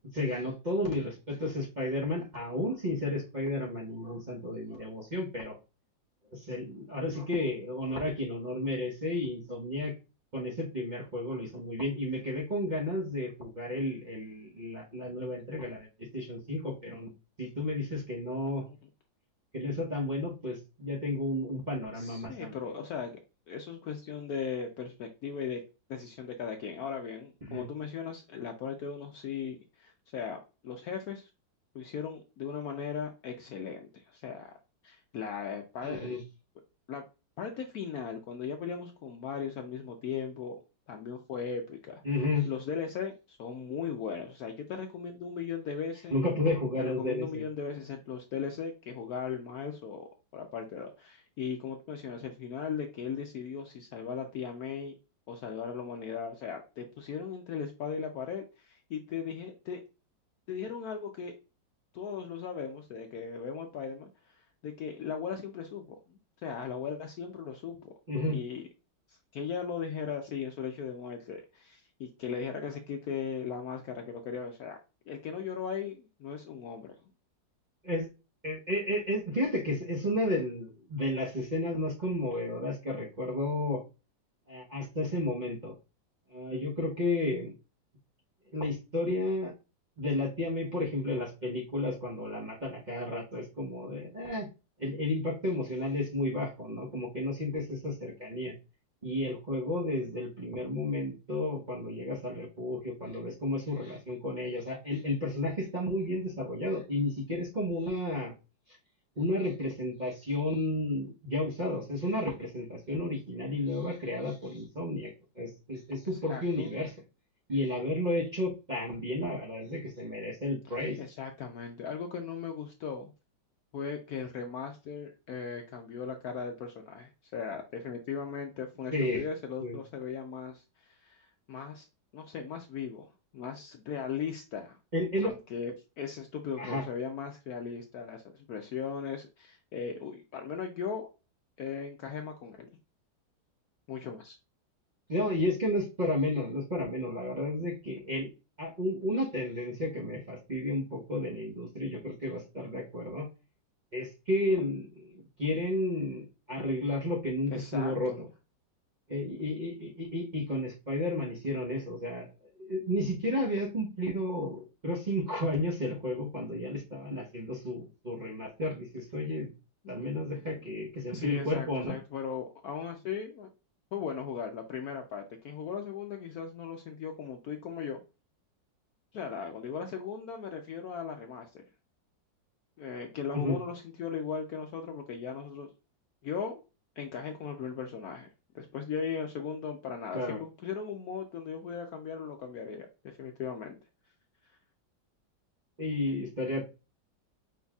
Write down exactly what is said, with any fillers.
se ganó todo mi respeto ese Spider-Man, aún sin ser Spider-Man ningún santo de mi devoción, pero pues, el- ahora sí que honor a quien honor merece y Insomniac con ese primer juego lo hizo muy bien y me quedé con ganas de jugar el, el- la, la nueva entrega, la de PlayStation cinco, pero si tú me dices que no, que no está tan bueno, pues ya tengo un, un panorama más Sí, pero, amplio. o sea, eso es cuestión de perspectiva y de decisión de cada quien. Ahora bien, como Ujú, tú mencionas, la parte uno sí, o sea, los jefes lo hicieron de una manera excelente. O sea, la, pa- ujú, la parte final, cuando ya peleamos con varios al mismo tiempo, también fue épica. ujú. Los D L C son muy buenos. O sea, yo te recomiendo un millón de veces, Nunca pude te jugar los recomiendo un D L C. millón de veces el- los D L C que jugar el Miles o, o la parte dos. Y como tú mencionas, el final de que él decidió si salvar a tía May o salvar a la humanidad. O sea, te pusieron entre la espada y la pared y te dije, te, te dijeron algo que todos lo sabemos desde que vemos Spider-Man, de que la abuela siempre supo. O sea, la abuela siempre lo supo. Ujú. Y que ella lo dijera así en su lecho de muerte y que le dijera que se quite la máscara que lo quería. O sea, el que no lloró ahí no es un hombre. Es, eh, eh, eh, es- fíjate que es, es una del- de las escenas más conmovedoras que recuerdo eh, hasta ese momento. Ah, yo creo que la historia de la tía May, por ejemplo, en las películas, cuando la matan a cada rato, es como de, "Ah", el, el impacto emocional es muy bajo, ¿no? Como que no sientes esa cercanía. Y el juego desde el primer momento, cuando llegas al refugio, cuando ves cómo es su relación con ella, o sea, el, el personaje está muy bien desarrollado y ni siquiera es como una una representación ya usada, o sea, es una representación original y nueva creada por Insomniac, o sea, es, es- es su propio Exacto. universo. Y el haberlo hecho tan bien, la verdad es de que se merece el praise. Exactamente. Algo que no me gustó fue que el remaster eh, cambió la cara del personaje. O sea, definitivamente fue una Sí, estupidez. El sí. otro se veía más, más, no sé, más vivo, más realista. El, el- Aunque es estúpido, pero se ajá, veía más realista las expresiones. Eh, uy, al menos yo eh, encajé más con él, mucho más. no, y es que no es para menos, no es para menos, la verdad es de que el, ah, un- una tendencia que me fastidia un poco de la industria, y yo creo que va a estar de acuerdo, es que el- quieren arreglar lo que nunca estuvo Exacto. roto. Eh, y, y- y- y- y con Spider-Man hicieron eso, o sea, eh, ni siquiera había cumplido, creo, cinco años el juego cuando ya le estaban haciendo su, su remaster. Dices, oye, al menos deja que, que se Sí, enfríe el cuerpo, exacto, ¿no? exacto. Pero aún así bueno, fue bueno jugar la primera parte. Quien jugó la segunda quizás no lo sintió como tú y como yo. O sea, la- cuando digo la segunda me refiero a la remaster. Eh, quien la jugó Ujú, no lo sintió al igual que nosotros porque ya nosotros, yo encajé con el primer personaje. Después yo en el segundo para nada. Si claro. pu- pusieron un mod donde yo pudiera cambiarlo, lo cambiaría, definitivamente. Y estaría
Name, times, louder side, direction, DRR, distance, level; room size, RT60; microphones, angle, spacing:
voice 1, 0.1-5.5 6.3-9.9 10.3-17.1 17.4-18.6 19.5-22.5 27.4-27.6 35.8-36.2 42.0-42.5 46.1-47.4 68.1-68.4 77.8-78.1 78.4-83.8 84.5-85.7 86.3-87.5 88.5-89.5 90.0-94.5 94.8-98.5 99.0-108.3 109.2-116.9 117.5-121.0 128.9-129.2 129.6-129.8 134.9-135.4 136.6-136.8 145.1-148.3 148.6-153.3 153.9-158.3 159.1-162.3 162.6-169.5 169.9-172.0 183.3-183.6 190.1-190.4 195.8-196.6, left 1 dB, 35° right, -3 dB, 0.8 m, -32 dB
voice 2, 21.9-23.2 23.5-25.6 25.9-31.3 31.7-34.5 34.8-36.1 36.9-37.0 37.4-40.6 40.9-42.0 42.4-46.2 47.0-54.9 55.3-59.8 60.5-61.4 61.9-64.4 64.6-67.9 68.3-68.7 69.1-74.8 75.1-76.9 116.0-116.7 121.0-123.1 123.7-131.9 132.1-134.8 135.2-141.1 141.6-142.7 143.9-144.4 157.5-158.2 170.4-170.7 171.1-173.5 173.9-178.0 179.1-181.6 182.8-185.7 186.2-186.6 187.0-188.3 188.5-193.8, left 6 dB, 70° left, 4 dB, 0.9 m, -38 dB
5.2 x 4.0 x 2.3 m, 0.30 s
omnidirectional pair, 2.0 m